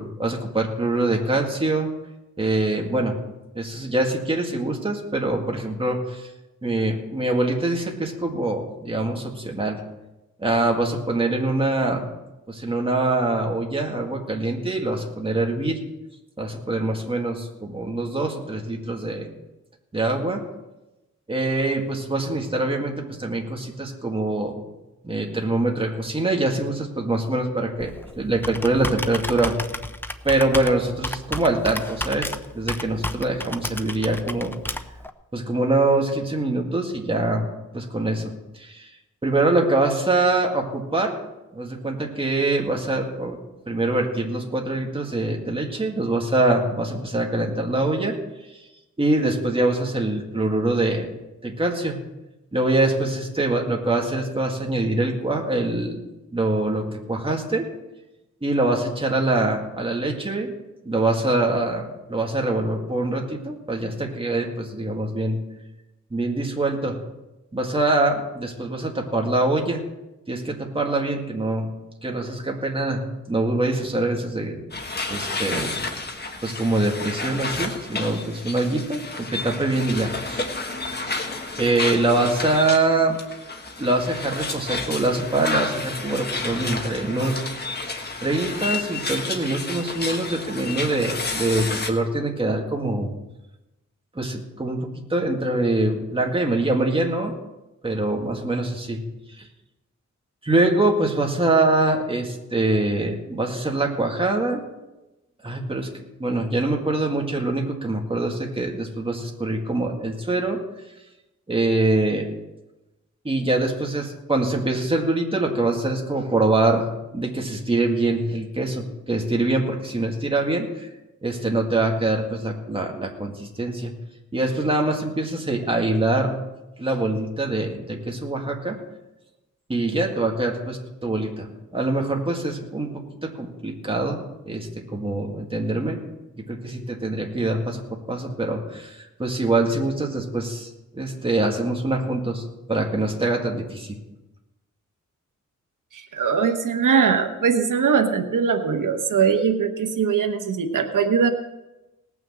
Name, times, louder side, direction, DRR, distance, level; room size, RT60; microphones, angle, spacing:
voice 1, 0.0-1.9 2.4-3.2 3.6-6.3 6.6-9.8 10.4-12.1 12.5-15.8 16.4-19.3 19.9-20.4 21.3-24.6 25.0-27.9 28.2-29.6 30.2-34.6 35.3-37.5 37.7-38.3 38.6-38.9 39.2-41.2 41.6-43.4 43.7-48.2 49.0-51.1 51.4-52.0 52.5-56.0 56.3-57.7 58.4-60.5 60.8-65.4 66.1-67.0 67.5-69.8 70.3-71.7 72.0-74.6 75.1-75.7 76.4-80.5 81.6-83.2 83.8-87.5 88.2-93.1 94.2-97.3 97.8-99.0 99.4-99.5 100.4-104.6 105.4-105.9 106.2-110.6 111.5-112.3 113.2-120.9 121.2-123.9 124.3-126.4 126.8-128.8 129.7-136.0 136.4-142.4 142.7-143.9, right 2 dB, 20° right, 0 dB, 2.0 m, -24 dB
Computer keyboard, 27.8-35.1, left 1 dB, 5° left, 0.6 m, -32 dB
sound 1, 74.7-82.8 83.1-91.9, left 3 dB, 35° left, 1.4 m, -30 dB
voice 2, 145.9-151.3, right 6 dB, 90° right, 7 dB, 1.0 m, -21 dB
18.5 x 6.2 x 7.5 m, 1.0 s
wide cardioid pair, 135°, 30 cm